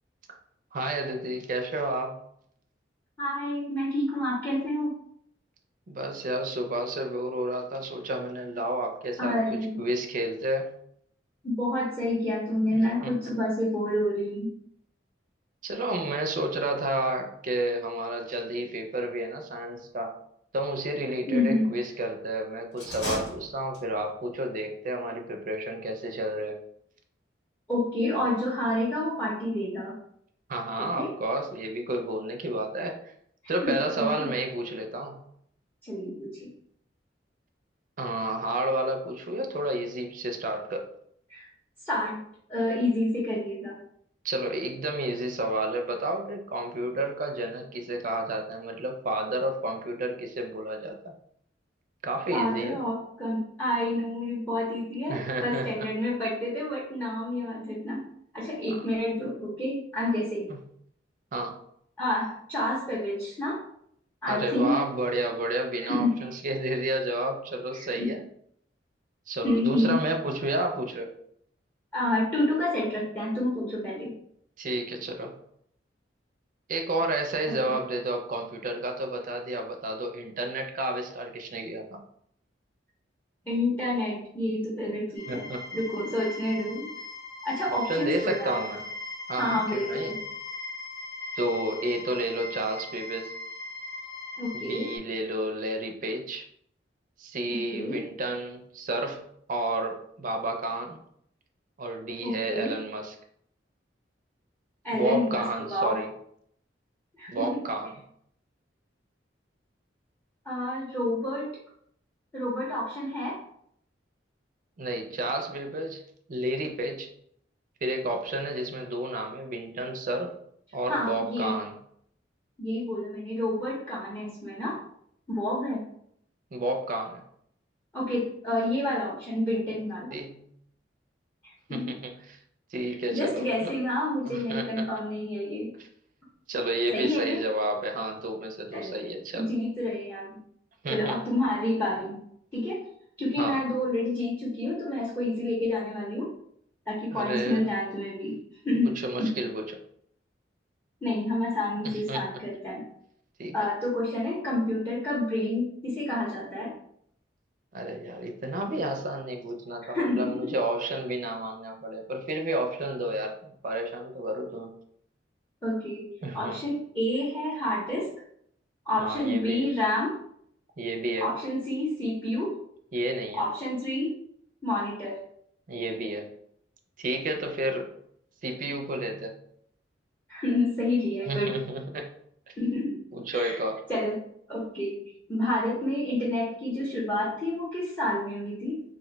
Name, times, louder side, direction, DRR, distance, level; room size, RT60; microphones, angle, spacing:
voice 1, 0.7-2.2 5.9-10.8 12.7-13.1 15.6-20.2 20.5-26.6 30.5-33.1 33.5-35.2 38.0-40.9 44.2-51.1 52.0-52.8 55.1-55.9 58.7-58.8 60.5-60.6 61.3-61.6 64.3-68.2 69.3-71.1 74.6-75.4 76.7-82.0 85.3-85.8 87.7-88.9 89.3-90.2 91.4-93.3 94.5-96.5 97.2-101.0 101.8-103.2 104.9-106.1 107.3-107.9 114.8-116.0 116.3-117.1 117.8-120.4 120.7-121.8 126.5-127.2 130.1-130.5 131.7-132.4 132.7-133.7 134.2-134.7 136.5-139.5 140.8-141.2 143.4-143.6 147.1-147.6 148.8-149.8 151.8-152.3 153.4-153.5 157.7-163.3 163.6-164.7 166.2-166.6 169.0-169.7 170.8-171.3 172.9-173.4 175.7-176.3 177.0-177.9 178.4-179.3 181.3-182.1 182.5-182.6 183.1-183.8, right 1 dB, 45° right, 4 dB, 0.4 m, -31 dB
voice 2, 3.2-4.9 9.2-9.8 11.4-14.5 21.3-21.7 27.7-30.0 30.8-31.1 33.6-34.3 35.8-36.5 41.3-41.5 41.8-42.2 42.5-43.8 52.3-58.0 58.3-60.5 62.0-63.6 64.2-64.7 65.8-66.1 67.7-68.1 69.4-70.0 71.9-74.1 77.5-77.7 83.5-85.4 85.7-86.9 87.4-88.6 89.4-90.2 94.4-94.9 97.5-98.0 102.2-102.7 104.8-106.0 107.2-107.6 110.5-111.5 112.3-113.4 120.9-121.6 122.6-124.8 125.3-125.8 127.9-130.2 131.7-131.9 133.1-135.7 136.9-137.4 138.7-139.0 139.3-140.4 140.9-142.2 142.5-142.8 143.2-146.3 146.9-148.4 148.6-148.9 149.2-149.3 151.0-152.9 153.5-156.7 159.9-160.5 165.6-166.1 166.3-168.1 168.9-170.2 171.2-172.6 173.3-174.2 174.6-175.2 180.3-181.6 182.6-183.0 183.3-183.6 183.9-184.2 184.5-185.0 185.3-188.8, left 1 dB, 10° left, -5 dB, 0.6 m, -29 dB
sound 1, 22.7-24.1, left 1 dB, 80° left, 1.2 m, -36 dB
sound 2, 85.2-95.0, left 3 dB, 60° left, 0.5 m, -40 dB
2.5 x 2.2 x 3.8 m, 0.68 s
head